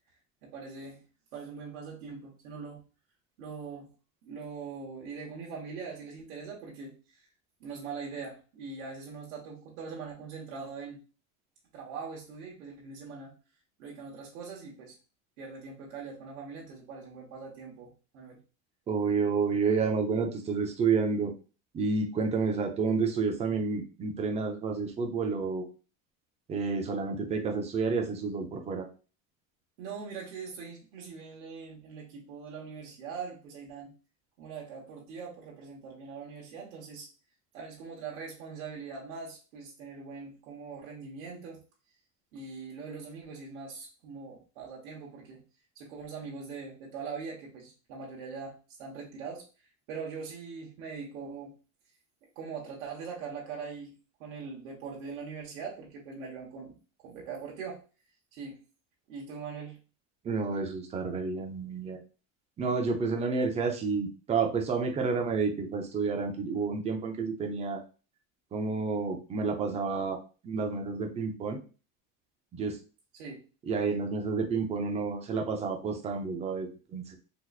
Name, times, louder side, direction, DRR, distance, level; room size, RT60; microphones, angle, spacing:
voice 1, 0.4-1.0 1.3-2.8 3.4-3.9 4.2-7.2 7.6-11.0 11.7-13.3 13.8-14.9 15.4-18.4 29.8-33.9 34.4-37.1 37.5-41.6 42.3-45.4 45.7-49.5 49.9-51.5 52.3-53.9 54.2-56.7 57.0-57.8 58.3-58.6 59.1-59.8 73.1-73.4, right 5 dB, 90° right, -2 dB, 1.3 m, -42 dB
voice 2, 18.9-21.3 21.7-25.7 26.5-28.9 60.2-62.0 62.6-67.8 68.5-71.6 72.5-72.8 73.7-77.2, right 4 dB, 15° right, 4 dB, 0.5 m, -30 dB
4.0 x 2.9 x 2.4 m, 0.35 s
supercardioid pair, 140°, 41 cm